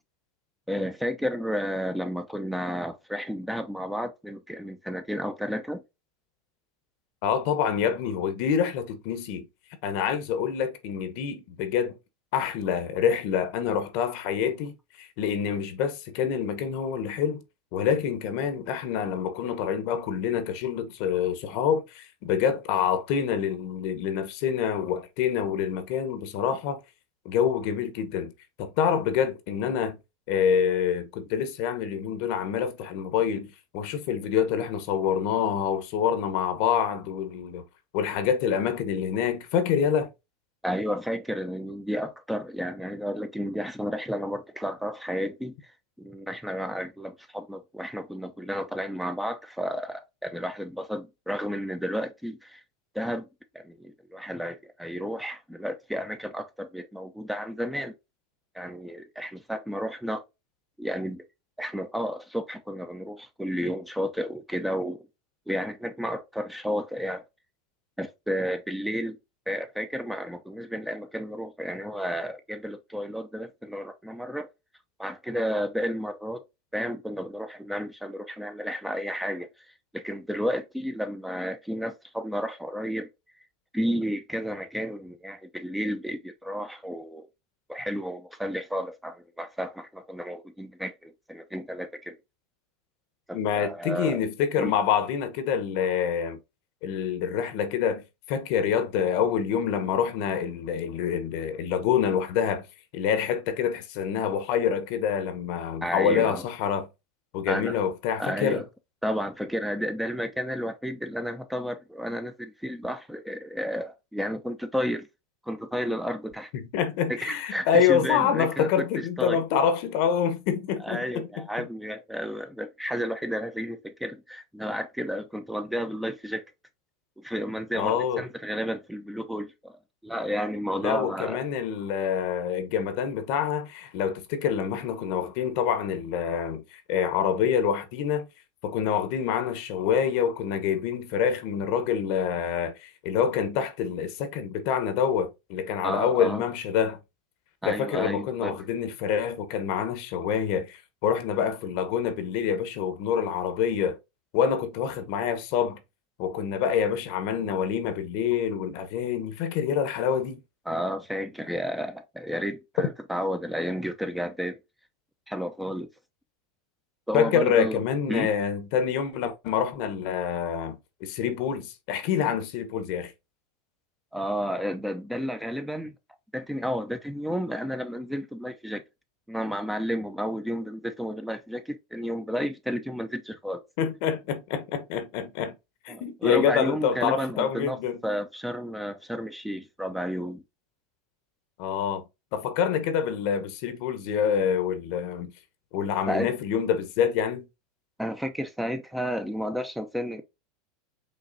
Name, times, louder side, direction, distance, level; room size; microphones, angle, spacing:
voice 1, 0.7-5.8 40.6-52.6 52.9-53.3 53.5-57.9 58.5-60.2 60.8-61.3 61.6-65.0 65.5-67.2 68.0-69.2 69.5-74.5 75.0-76.4 76.7-79.5 79.9-83.1 83.7-87.3 87.7-92.2 93.3-94.2 94.6-94.7 105.8-106.4 107.5-107.8 108.2-108.7 109.0-115.1 115.5-116.5 117.1-119.4 120.8-126.4 127.2-131.4 145.8-146.4 147.6-148.5 160.7-164.6 165.3-165.9 167.1-167.8 168.1-168.3 174.1-175.9 176.3-178.8 179.3-183.6 185.9-187.8 188.0-190.4 196.1-196.3 198.0-200.2, equal, ahead, 0.6 m, -32 dB
voice 2, 7.2-9.5 9.8-12.0 12.3-17.4 17.7-26.8 27.2-28.3 28.6-30.0 30.3-37.6 37.9-40.1 93.3-96.4 96.8-98.0 98.3-102.6 102.9-106.9 107.3-108.6 116.5-121.5 127.7-128.2 130.8-138.3 138.6-147.0 147.6-154.0 154.3-155.8 156.2-160.4 167.1-173.1 183.8-185.5 185.8-188.0 191.6-192.0 192.3-195.3 195.7-197.5, left 8 dB, 60° left, 1.0 m, -26 dB
5.3 x 3.1 x 2.6 m
supercardioid pair, 115°, 0 cm